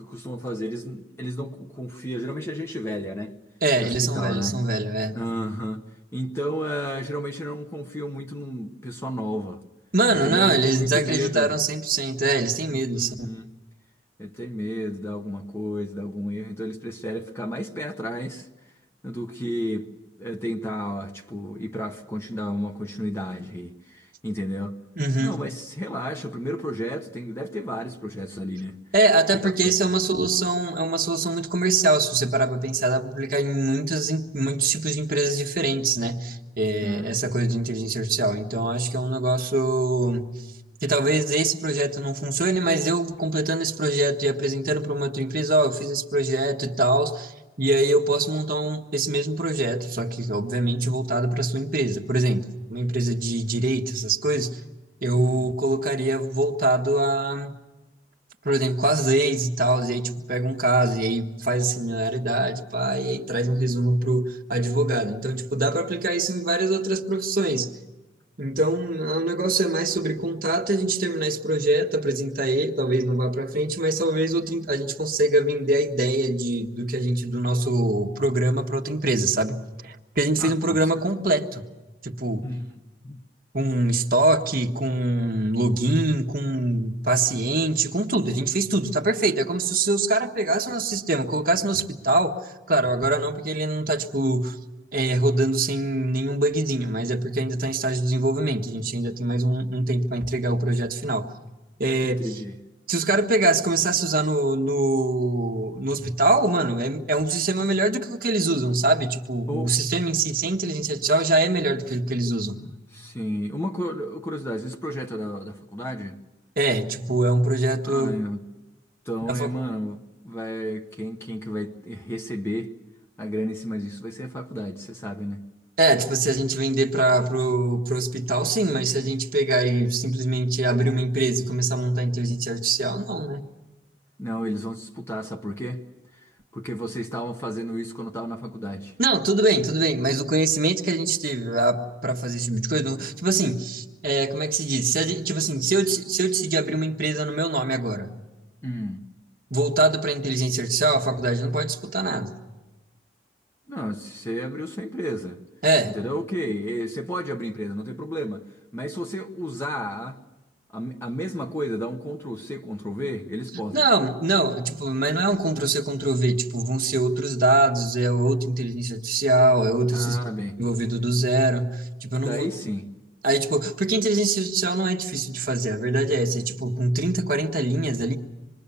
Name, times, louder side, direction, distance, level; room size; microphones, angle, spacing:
voice 1, 0.0-3.3 3.8-4.6 5.1-5.8 6.1-9.6 10.1-11.5 12.7-13.4 14.2-18.5 19.0-19.9 20.2-24.8 25.2-28.8 29.4-29.9 36.8-37.1 55.2-55.5 80.4-81.3 82.4-82.7 83.0-83.2 102.0-102.5 109.5-109.8 111.0-111.1 112.5-116.2 117.8-118.4 119.0-122.7 123.2-125.4 134.2-135.8 136.5-138.9 148.6-149.0 153.7-155.4 155.9-158.4 158.7-160.2 160.7-163.8 169.9-170.6 172.2-172.9, equal, 15° left, 1.2 m, -32 dB
voice 2, 3.6-5.2 9.9-13.2 25.0-25.4 28.9-40.5 40.8-54.6 55.0-57.6 58.4-67.7 68.4-81.7 82.0-82.5 83.5-92.4 92.7-94.6 94.9-101.4 101.8-102.3 102.9-112.6 116.6-118.1 119.3-119.5 125.8-133.5 139.0-148.1 149.5-152.3 155.6-156.0 163.7-170.2 170.6-172.5 173.2-178.2, right 2 dB, 50° right, 1.5 m, -23 dB
26.5 x 22.0 x 7.0 m
head